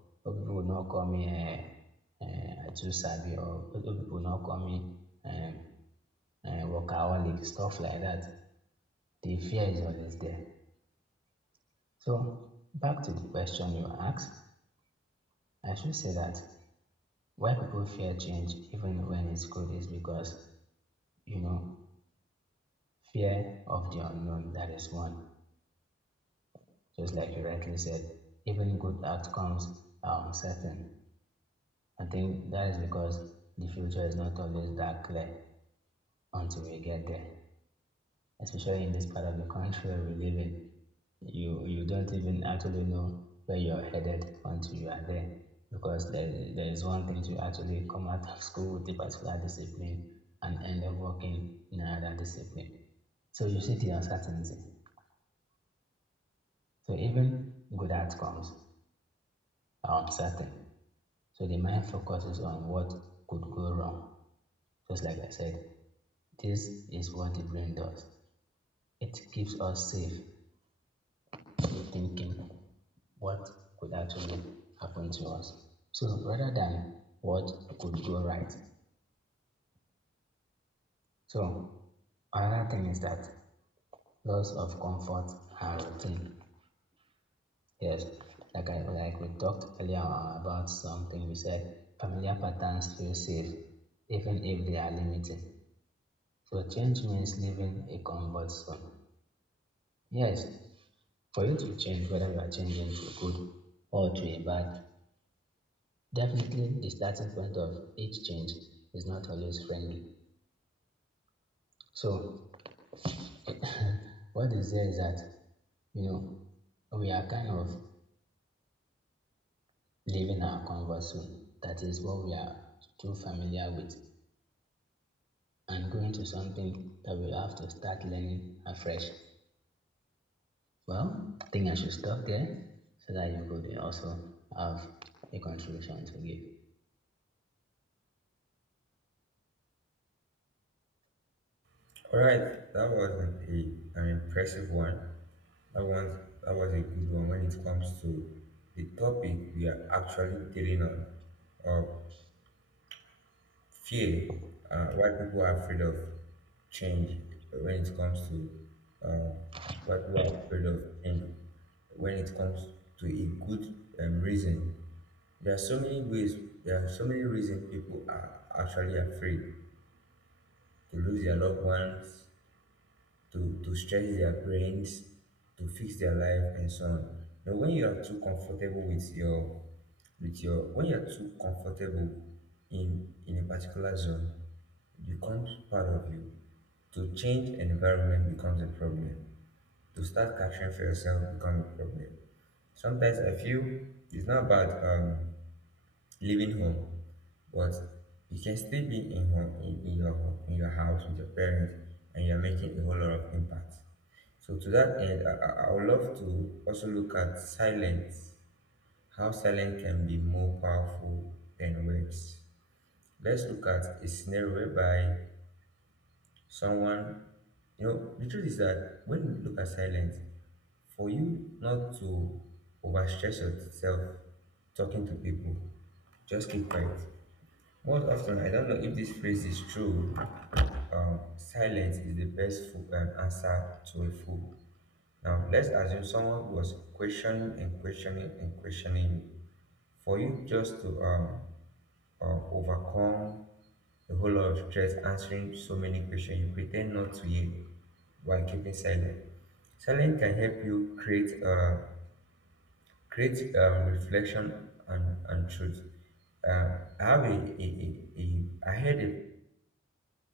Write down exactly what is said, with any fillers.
Old people will not call me uh, uh, I too sabi, or old people will not call me um, uh, workaholic, stuff like that. The fear is always there. So back to the question you asked, I should say that why people fear change even when it's good is because, you know, fear of the unknown, that is one. Just like you rightly said, even good outcomes are uncertain. I think that is because the future is not always that clear until we get there. Especially in this part of the country where we live in. You you don't even actually know where you're headed until you are there. Because there, there is one thing to actually come out of school with a particular discipline and end up working in another discipline. So you see the uncertainty. So even good outcomes are uncertain. So the mind focuses on what could go wrong. Just like I said, this is what the brain does. It keeps us safe, thinking what could actually happen to us. So rather than what could go right. So another thing is that loss of comfort and routine. Yes, like I like we talked earlier on about something, we said familiar patterns feel safe even if they are limiting. So change means leaving a comfort zone. Yes, for you to change, whether you are changing to a good or to a bad, definitely the starting point of each change is not always friendly. So what is there is that, you know, we are kind of leaving our comfort zone. That is what we are too familiar with, and going to something that we have to start learning afresh. Well, I think I should stop there so that you could also have a contribution to give. All right, that was a, an impressive one. That was that was a good one when it comes to the topic we are actually dealing on. Uh, fear, uh, why people are afraid of change when it comes to uh, why people are afraid of change when it comes to a good um, reason. There are so many ways, there are so many reasons people are actually afraid to lose their loved ones, to, to stretch their brains, to fix their life, and so on. Now, when you are too comfortable with your, with your, when you are too comfortable in in a particular zone, it becomes part of you. To change an environment becomes a problem. To start catching for yourself becomes a problem. Sometimes I feel it's not about um, leaving home, but you can still be in home, in, in your in your house with your parents, and you're making a whole lot of impact. So to that end, I, I I would love to also look at silence, how silence can be more powerful than words. Let's look at a scenario whereby someone, you know, the truth is that when you look at silence, for you not to overstress yourself talking to people, just keep quiet. Most often, I don't know if this phrase is true. Um, silence is the best fool, um, answer to a fool. Now, let's assume someone was questioning and questioning and questioning you. For you just to um, uh, overcome a whole lot of stress answering so many questions, you pretend not to hear while keeping silent. Silence can help you create uh, create um, reflection and, and truth. Uh, I have a, a, a, a I heard a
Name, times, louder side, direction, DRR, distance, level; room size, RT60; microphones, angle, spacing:
voice 1, 0.2-1.7 2.2-4.8 5.2-5.6 6.4-8.3 9.2-10.4 12.0-12.3 12.7-14.3 15.6-16.5 17.4-20.3 21.3-21.7 23.1-25.1 27.0-28.0 28.4-29.7 30.0-30.8 32.0-33.2 33.6-35.3 36.3-37.3 38.4-40.5 41.2-43.1 43.5-45.3 45.7-50.0 50.4-51.4 51.7-52.7 53.3-54.6 56.9-57.4 57.7-58.5 59.8-60.5 61.3-62.9 63.3-64.0 64.9-65.6 66.4-68.0 69.0-70.2 71.6-72.5 73.2-73.4 73.8-74.4 74.8-75.5 75.9-76.8 77.2-78.4 81.3-81.6 82.3-83.2 84.2-86.2 87.8-91.6 92.0-93.6 94.1-95.4 96.5-98.8 100.1-100.4 101.3-103.4 103.9-104.7 106.1-108.6 108.9-110.0 111.9-112.2 112.9-115.2 115.9-116.2 116.9-117.7 120.1-121.3 121.6-122.6 123.0-123.9 125.7-126.8 127.0-129.1 130.9-131.2 131.5-132.5 133.1-134.2 134.5-134.9 135.3-136.4 159.5-159.8 160.2-160.3, right 1 dB, 30° right, 7 dB, 5.3 m, -34 dB
voice 2, 142.0-145.0 145.7-146.2 146.4-148.3 148.8-151.1 151.6-151.9 152.9-153.0 153.8-154.3 154.7-156.0 156.7-157.2 157.5-158.5 159.0-159.4 159.9-161.3 161.9-162.7 163.0-164.7 165.4-166.4 166.6-169.4 170.9-172.1 173.3-175.0 175.6-177.1 177.4-179.5 180.2-182.2 182.7-184.3 185.0-186.3 186.9-189.2 189.9-192.1 192.8-193.8 194.1-195.3 196.2-196.9 197.5-197.8 198.3-201.7 202.1-203.6 204.5-208.0 209.1-211.2 211.6-212.4 213.2-215.2 216.5-217.2 217.8-220.2 221.0-222.4 222.8-224.1 224.8-225.6 226.3-227.0 227.8-234.5 235.2-239.2 240.1-241.4 242.2-243.4 244.1-247.6 248.2-249.1 249.8-251.8 253.1-254.6 254.9-255.8 256.4-259.2, right 2 dB, 80° right, 7 dB, 4.3 m, -31 dB
28.5 x 28.0 x 7.3 m, 0.78 s
head